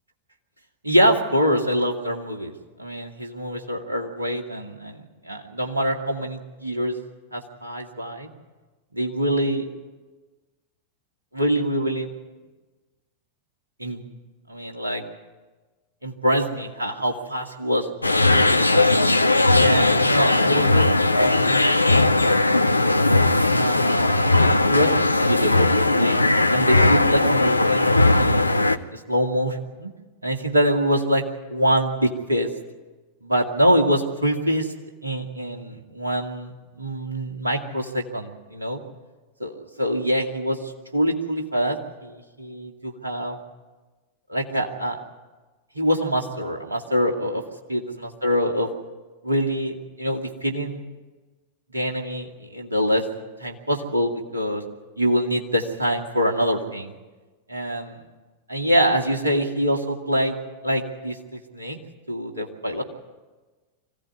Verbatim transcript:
Yeah, of course, I love their movies. I mean, his movies are, are great, and and uh, no matter how many years has passed by, they really, really, really, really, in, I mean, like impressed me how, how fast he was in his movies, and you know, he was like unpredictable, they, and they put like moving in slow motion, and I think that it was like one big fist, but no, it was three fists in in one mm, microsecond, you know. So so yeah, he was truly truly fast. He he do have like a, a he was a master, a master o- of speed, a master of of really, you know, defeating the enemy in the less time possible, because you will need this time for another thing. And and yeah, as you say, he also played like this, this snake to the pilot.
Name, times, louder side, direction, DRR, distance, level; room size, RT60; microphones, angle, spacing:
voice 1, 0.8-2.5 2.8-7.0 7.3-8.3 8.9-9.7 11.3-12.1 13.8-14.1 14.5-15.0 16.0-17.9 18.2-18.9 19.6-20.9 21.1-22.8 23.5-24.3 24.7-26.2 26.5-29.9 30.2-32.5 33.2-34.7 35.0-38.8 39.4-43.4 44.3-45.0 45.7-47.4 47.7-48.7 49.2-50.8 51.7-53.1 53.4-54.6 55.0-56.9 57.5-58.0 58.5-60.4 60.6-61.8 62.1-62.8, equal, 80° right, 2 dB, 2.2 m, -25 dB
sound 1, 18.0-28.8, left 2 dB, 85° left, 0.7 m, -18 dB
25.0 x 16.0 x 9.6 m, 1.3 s
figure-of-eight pair, 90°, 0 cm